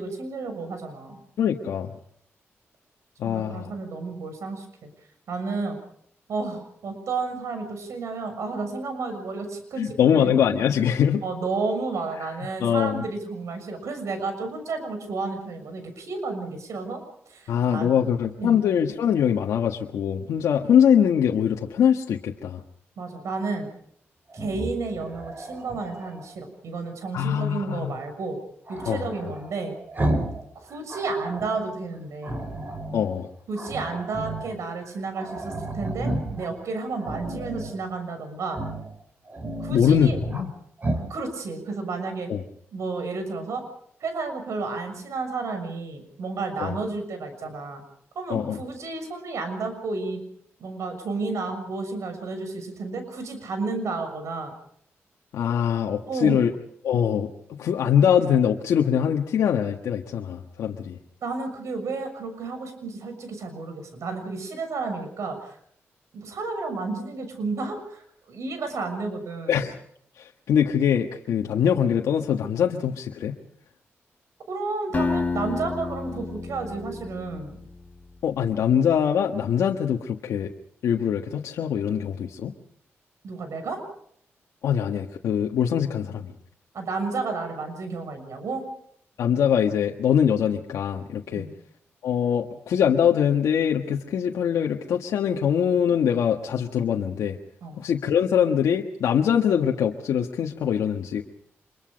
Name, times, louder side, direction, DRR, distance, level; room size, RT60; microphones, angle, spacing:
voice 1, 0.0-1.2 3.2-4.9 5.3-5.8 6.3-10.3 11.2-17.0 17.3-17.9 18.4-18.6 23.0-23.7 24.3-28.4 28.7-29.7 30.5-32.4 33.5-38.6 39.6-40.2 41.1-42.3 42.7-43.6 44.0-47.8 48.1-50.2 50.6-54.5 56.1-56.4 61.2-65.5 66.1-69.6 74.5-77.6 83.2-83.8 86.7-88.7 91.3-91.5 97.6-97.8, right 3 dB, 80° right, 8 dB, 6.7 m, -32 dB
voice 2, 1.4-1.9 3.2-3.7 9.8-11.2 12.2-12.3 12.6-13.0 17.5-22.6 27.1-27.9 28.9-29.3 32.9-33.3 39.7-40.5 42.3-42.4 46.6-46.7 48.3-48.6 55.3-56.5 56.8-61.0 69.5-69.8 70.2-73.3 78.2-80.5 80.8-82.5 84.6-86.3 89.2-91.5 92.0-97.4 97.8-101.2, left 8 dB, 85° left, 1 dB, 1.5 m, -23 dB
Growling, 24.3-26.3 28.7-30.4 30.7-31.6 32.2-33.1 33.5-34.5 34.9-35.0 35.2-36.5 37.0-37.8 38.5-38.9 39.2-40.5 40.8-41.1, right 1 dB, 35° right, 5.5 m, -32 dB
Acoustic guitar, 74.9-77.9, left 3 dB, 30° left, 3.6 m, -30 dB
26.0 x 23.0 x 5.3 m, 0.68 s
cardioid pair, 65°, 5 cm